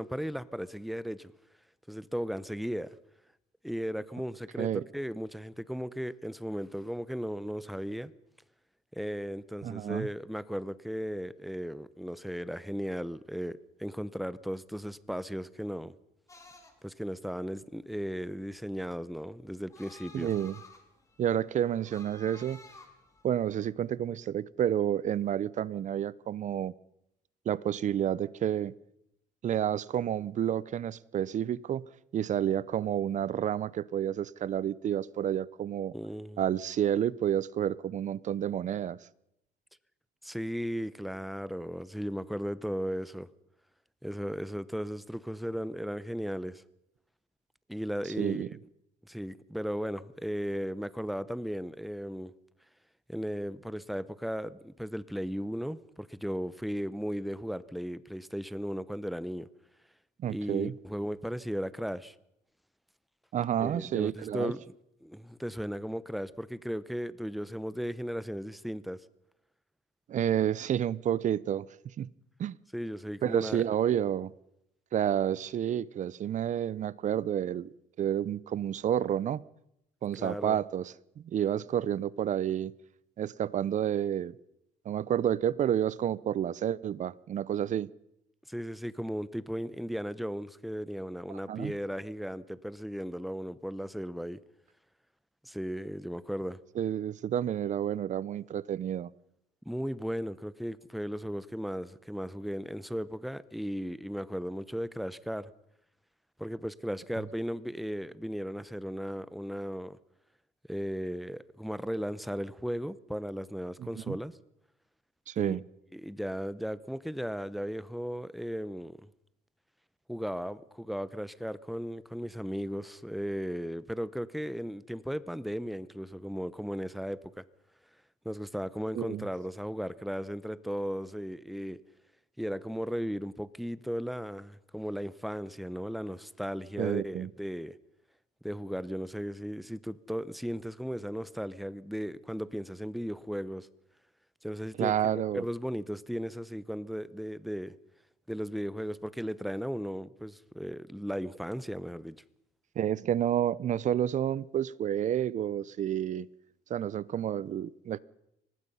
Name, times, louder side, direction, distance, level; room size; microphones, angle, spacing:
voice 1, 0.0-1.3 1.9-3.0 3.6-8.1 8.9-15.9 16.8-20.3 35.9-36.4 40.2-43.3 44.0-46.6 47.7-48.4 49.1-52.3 53.1-59.5 60.3-62.1 63.6-64.6 65.0-69.0 72.7-73.6 80.1-80.6 88.5-94.4 95.4-96.6 99.7-105.5 106.4-110.0 110.7-114.3 115.4-115.6 115.9-119.0 120.1-127.5 128.2-131.8 132.4-137.8 138.4-143.7 144.4-144.9 145.3-147.8 148.3-152.2, equal, ahead, 0.8 m, -36 dB
voice 2, 9.6-10.1 20.1-20.6 21.2-22.6 23.2-26.7 27.5-28.7 29.4-31.9 32.1-35.9 36.4-39.0 48.2-48.5 60.2-60.8 63.3-64.5 70.1-71.7 72.0-72.1 72.4-72.6 73.2-74.3 74.9-77.7 78.0-79.4 80.0-82.7 83.2-84.4 84.8-87.9 91.3-91.7 96.8-99.1 113.8-114.2 115.3-115.6 128.9-129.2 136.8-137.3 144.8-145.4 152.8-156.3 156.7-158.0, right 10 dB, 45° right, 0.7 m, -30 dB
sound 1, 16.3-24.0, left 3 dB, 20° left, 3.5 m, -54 dB
24.5 x 19.0 x 5.6 m
cardioid pair, 110°, 17 cm